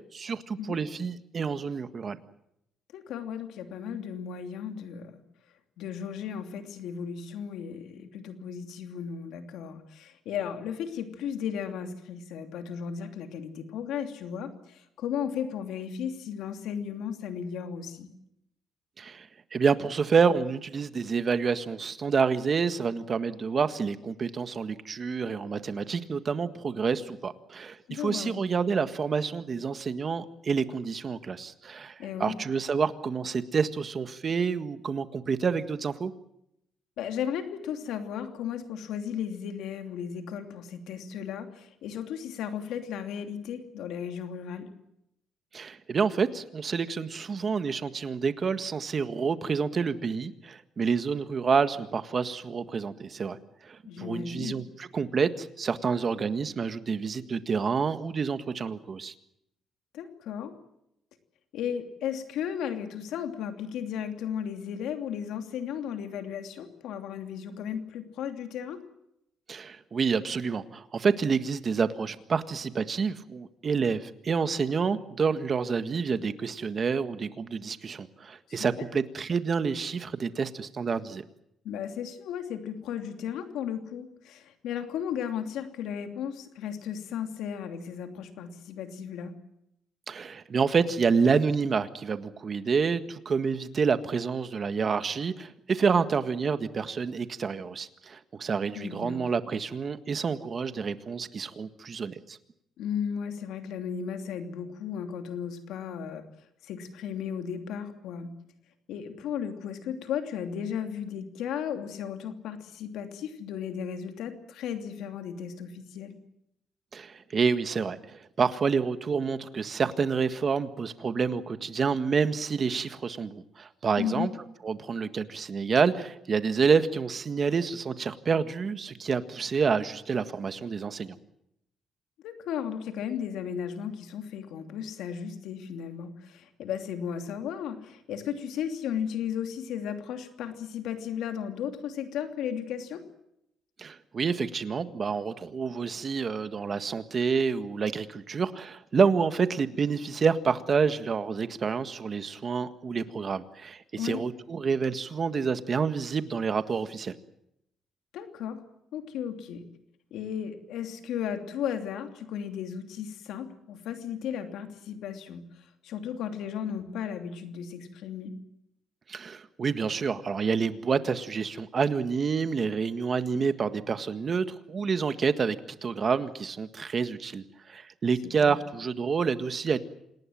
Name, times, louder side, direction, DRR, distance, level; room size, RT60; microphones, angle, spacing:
voice 1, 0.1-2.2 19.0-36.1 45.5-53.4 53.6-59.1 69.5-81.2 90.1-102.4 116.9-124.3 124.6-131.2 143.8-157.1 169.1-179.8, right 5 dB, 40° right, 10 dB, 1.7 m, -28 dB
voice 2, 2.9-5.2 5.8-18.1 27.9-28.4 32.0-32.4 37.0-44.7 53.8-54.6 59.9-60.5 61.5-68.8 78.5-78.9 81.6-89.3 98.7-99.3 102.8-106.2 106.6-108.3 108.9-116.2 124.0-124.3 132.2-143.0 154.0-154.2 158.1-158.6 158.9-159.6 160.1-168.3 178.2-178.6, left 8 dB, 85° left, 6 dB, 2.9 m, -35 dB
27.5 x 19.0 x 7.6 m, 0.79 s
cardioid pair, 110°, 0 cm